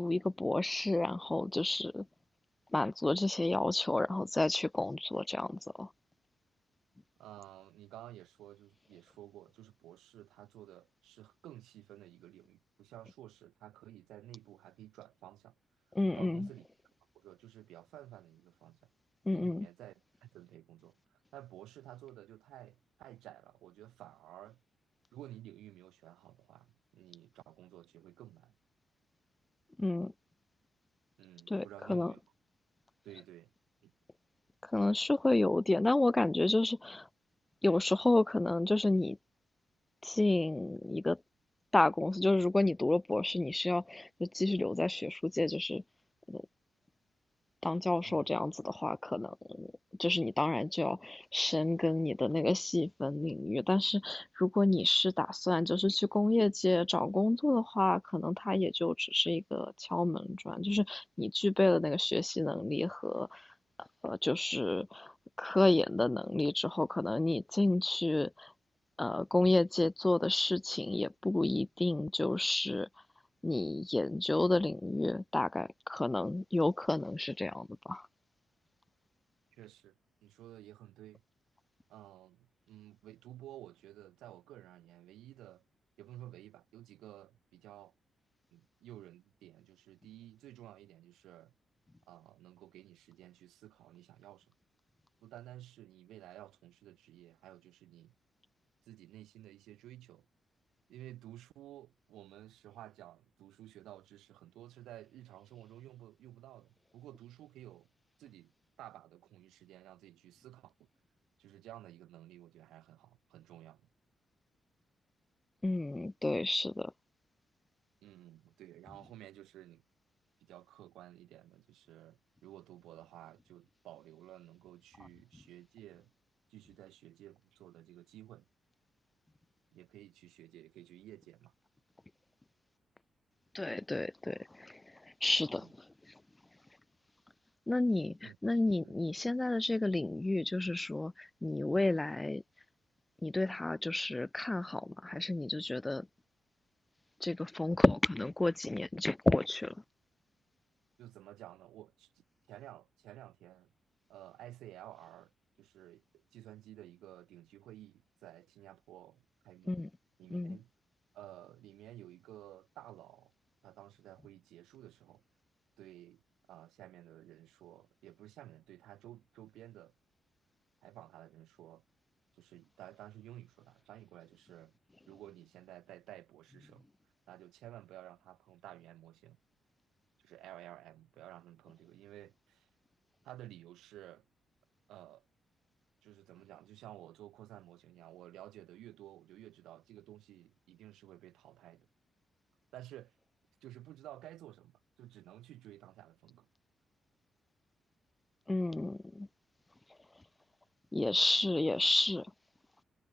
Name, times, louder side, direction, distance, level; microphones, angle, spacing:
voice 1, 0.0-2.1 2.7-5.9 16.0-16.5 19.3-19.7 29.8-30.1 31.5-32.1 34.6-37.1 37.6-39.2 40.0-41.2 41.7-45.8 46.3-46.4 47.6-49.7 50.0-63.5 63.8-65.1 65.4-68.5 69.0-72.9 73.4-78.1 115.6-116.9 133.5-134.8 135.2-135.7 137.7-142.4 143.2-146.1 147.2-149.8 159.7-159.9 160.3-160.6 198.5-199.3 200.9-202.3, left 2 dB, 20° left, 0.3 m, -30 dB
voice 2, 7.2-15.6 16.1-16.7 17.1-18.9 19.3-19.9 20.2-24.6 25.1-28.5 31.2-32.2 33.0-33.5 33.8-33.9 48.0-48.3 79.6-81.2 81.9-85.6 86.0-87.9 88.5-91.5 92.1-94.5 95.2-98.1 98.8-100.3 100.9-107.9 108.2-108.5 108.8-110.9 111.4-113.9 118.0-119.8 120.4-126.1 126.5-128.4 129.7-131.5 135.6-135.7 138.2-138.4 138.8-138.9 151.0-153.7 154.1-155.3 155.6-159.8 160.2-160.7 161.1-163.3 163.6-165.2 165.8-166.2 166.5-169.9 170.8-171.8 172.3-174.7 175.1-176.9 177.3-179.4 180.2-182.7 183.2-184.2 184.9-185.2 186.0-191.9 192.7-193.1 193.6-196.5, right 14 dB, 80° right, 1.2 m, -53 dB
hypercardioid pair, 45°, 0 cm